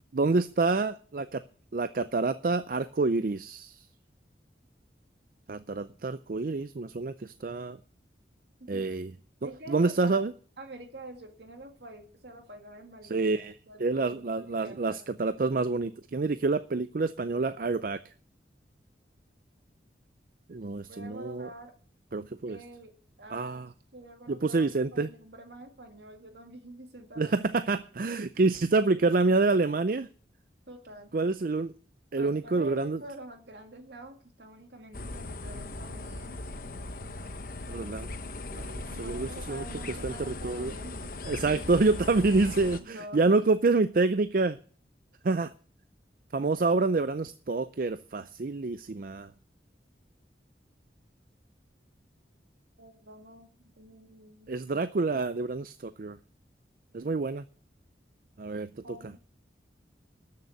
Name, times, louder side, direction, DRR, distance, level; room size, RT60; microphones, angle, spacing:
voice 1, 0.1-1.4 1.7-3.8 5.5-7.8 8.7-9.1 9.7-10.3 13.1-13.5 13.8-18.0 20.5-21.5 22.1-22.6 23.3-23.7 24.3-25.1 27.2-30.1 31.1-31.7 32.1-33.0 37.7-38.1 38.5-39.6 40.0-40.7 41.3-44.6 45.2-45.5 46.3-49.3 54.5-56.2 56.9-57.4 58.4-58.7, right 3 dB, 50° right, 12 dB, 0.5 m, -27 dB
voice 2, 9.4-10.2 10.6-13.3 13.7-15.1 20.9-21.7 22.4-22.9 23.2-23.6 23.9-27.4 30.7-31.1 32.2-36.7 38.9-41.2 42.8-43.4 52.8-54.5 58.8-59.2, right 1 dB, 70° right, 5 dB, 2.2 m, -47 dB
sound 1, 34.9-42.8, left 2 dB, 50° left, 1.0 m, -39 dB
13.0 x 6.8 x 7.8 m, 0.43 s
head